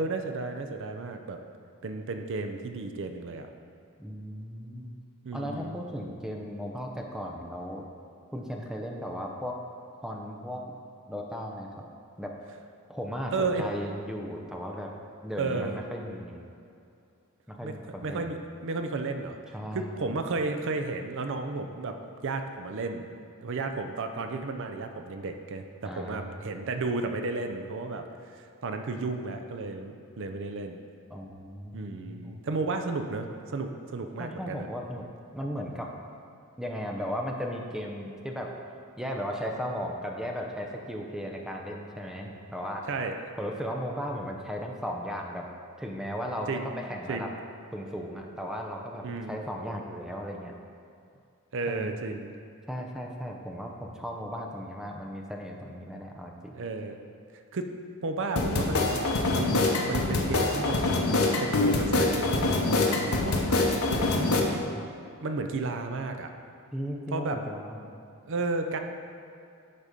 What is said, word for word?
อน่าเสียดายน่าเสียดายมากแบบเป็นเป็นเกมที่ดีเกมนึงเลยอ่ะอืมอืเอาแล้วถ้าพูดถึงเกมโมบ้าแต่ก่อนแล้วคุณเคนเคยเล่นแบบว่าพวกคอนพวกโดตาไหมครับแบบผมอ่ะเออไอสนใจอยู่แต่ว่าแบบเดี๋เอยวนี้มันไม่ค่อยอมีไม่ค่อยไม่มีคนเล่นไม่ค่อยมีไม่ค่อยมีคนเล่นเนาะใช่คือผมมาเคยเคยเห็นแล้วน้องผมแบบญาติผมมาเล่นเพราะญาติผมตอนตอนที่มันมาเนี่ยญาติผมยังเด็กไงแต่อ่ผมแบบาเห็นแต่ดูแต่ไม่ได้เล่นเพราะว่าแบบตอนนั้นคือยุ่งแล้วก็เลยเลยไม่ได้เล่นอ๋ออืมแต่โมบ้าสนุกเนอะสนุกสนุกมากเหมืใช่ใช่อนกันผมอ่ะว่าสนุกมันเหมือนกับยังไงอะแบบว่ามันจะมีเกมที่แบบแยกแบบว่าใช้สมองกับแยกแบบใช้สกิลเพลย์ในการเล่นใช่ไหมแต่ว่าใช่ผมรู้สึกว่าโมบ้าเหมือนมันใช้ทั้งสองอย่างแบบถึงแม้ว่าเราจริงไม่ต้องไปแข่งจริงระดับสูงๆอะแต่ว่าเราก็แบบอืมใช้สองอย่างอยู่แล้วอะไรเงี้ยเอเอออจริงใช่ใช่ใช่ผมว่าผมชอบโมบ้าตรงนี้มากมันมีเสน่ห์ตรงนี้นั่นแหละเอาจริงเออคือโมบ้าผมว่ามันมันเป็นเกมที่มันเหมือนกีฬามากอ่ะจริงจเพริงราะแบบเหมือนกันเออการ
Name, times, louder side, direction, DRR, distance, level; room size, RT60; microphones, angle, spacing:
voice 1, 0.0-1.4 1.8-3.5 5.2-5.8 13.3-13.7 15.4-15.7 17.6-19.3 19.7-22.0 22.2-23.1 23.4-28.0 28.3-30.8 31.7-34.7 42.9-43.2 46.5-46.7 47.1-47.3 49.0-49.4 51.5-52.3 56.5-57.0 57.5-57.7 58.0-60.9 61.4-64.3 65.2-66.3 67.1-67.4 68.3-68.8, right 3 dB, 60° right, 6 dB, 0.6 m, -33 dB
voice 2, 4.0-4.9 5.3-7.9 8.3-9.6 10.0-10.8 11.1-11.8 12.2-12.3 12.9-14.9 15.2-16.4 17.5-18.3 19.5-20.0 25.9-26.5 31.1-32.4 34.2-35.0 35.3-35.9 36.6-38.5 39.0-42.8 43.4-45.5 45.8-47.3 47.7-50.5 51.7-52.0 52.7-56.6 64.1-64.6 66.7-67.9, equal, 5° right, 1 dB, 0.6 m, -36 dB
sound 1, 58.4-64.4, left 2 dB, 75° left, 1.0 m, -25 dB
11.0 x 4.2 x 5.1 m, 2.5 s
head